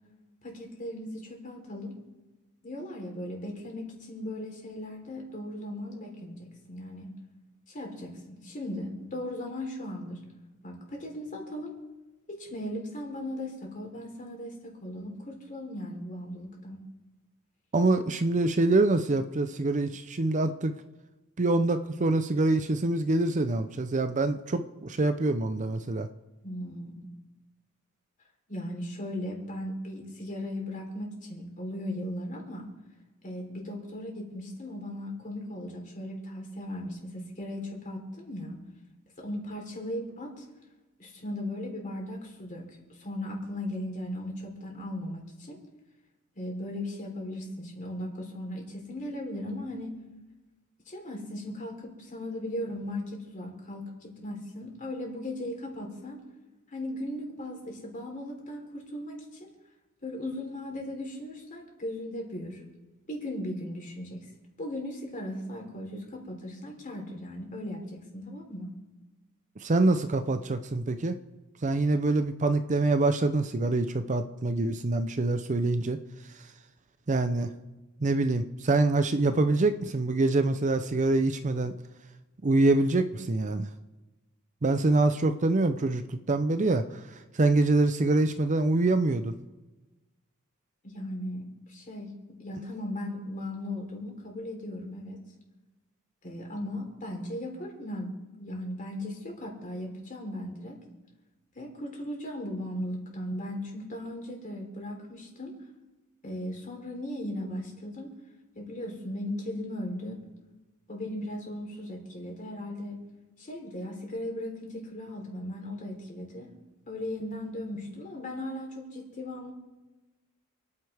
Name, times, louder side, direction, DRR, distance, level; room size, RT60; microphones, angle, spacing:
voice 1, 0.4-2.0 2.6-7.1 7.7-10.2 10.6-11.8 12.3-16.8 26.4-27.1 28.5-32.7 33.2-38.6 39.2-40.4 41.0-45.6 46.4-50.0 50.9-56.2 56.7-59.5 60.0-62.6 63.1-64.3 64.6-68.7 90.8-95.2 96.2-98.1 98.4-100.8 101.6-105.6 106.2-108.1 108.6-110.2 110.9-113.0 113.4-116.5 116.9-119.5, left 1 dB, 40° left, 0 dB, 3.7 m, -37 dB
voice 2, 17.7-20.7 21.4-26.1 69.6-71.2 71.6-76.0 77.1-77.5 78.0-81.7 82.4-83.7 84.6-87.0 87.3-89.3, right 2 dB, 35° right, 9 dB, 0.6 m, -25 dB
28.5 x 9.7 x 3.5 m, 1.1 s
head